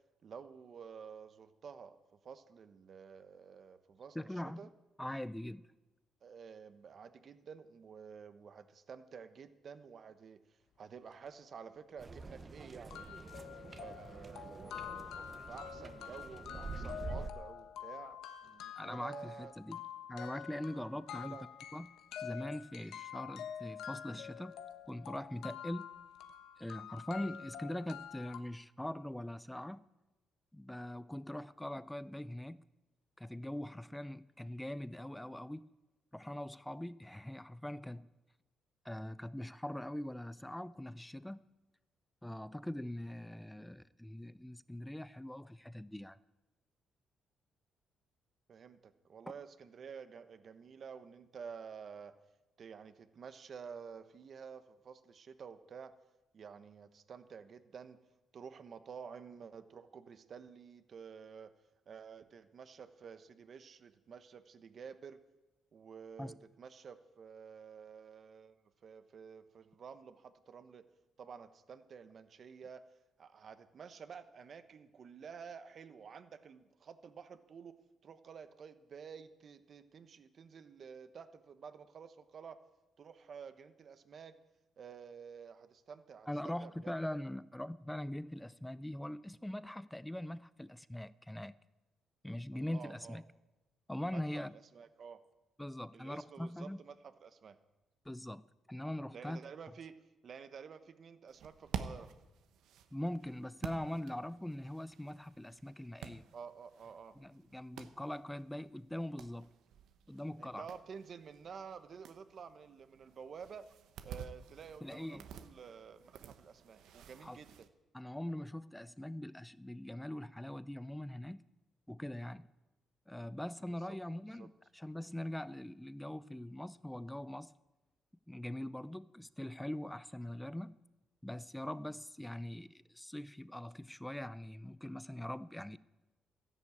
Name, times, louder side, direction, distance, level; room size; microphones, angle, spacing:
voice 1, 0.2-2.0 2.2-4.7 6.2-13.2 13.7-18.2 18.4-19.5 21.1-21.5 48.5-52.1 52.6-55.9 56.3-58.0 58.3-61.5 61.9-65.2 65.7-68.6 68.8-70.9 71.2-72.8 73.2-82.6 83.0-84.3 84.8-86.9 92.5-93.2 94.0-94.4 94.7-95.2 95.9-97.6 99.1-102.1 106.3-107.2 110.2-113.7 114.0-117.7 123.9-124.0 124.4-124.5, right 6 dB, 50° right, 1.2 m, -51 dB
voice 2, 4.1-4.7 5.0-5.7 18.8-19.8 20.1-21.4 21.7-21.9 22.2-24.6 24.9-25.9 26.6-29.9 30.5-32.6 33.2-35.7 36.1-38.1 38.8-41.4 42.2-46.2 66.2-66.3 86.3-91.5 92.2-93.2 93.9-94.5 95.6-96.8 98.1-99.4 102.9-106.2 107.2-109.5 110.1-110.7 114.8-115.2 117.2-117.4 117.9-121.4 121.9-122.5 123.1-127.5 128.3-130.8 131.2-135.8, left 1 dB, 5° left, 0.6 m, -42 dB
sound 1, 11.9-12.0 12.4-12.5 12.9-28.4, left 9 dB, 85° left, 1.0 m, -47 dB
sound 2, 12.0-17.3, right 4 dB, 30° right, 1.1 m, -46 dB
sound 3, 101.3-117.7, right 8 dB, 80° right, 1.0 m, -50 dB
13.0 x 11.0 x 8.5 m
cardioid pair, 90°, 0 cm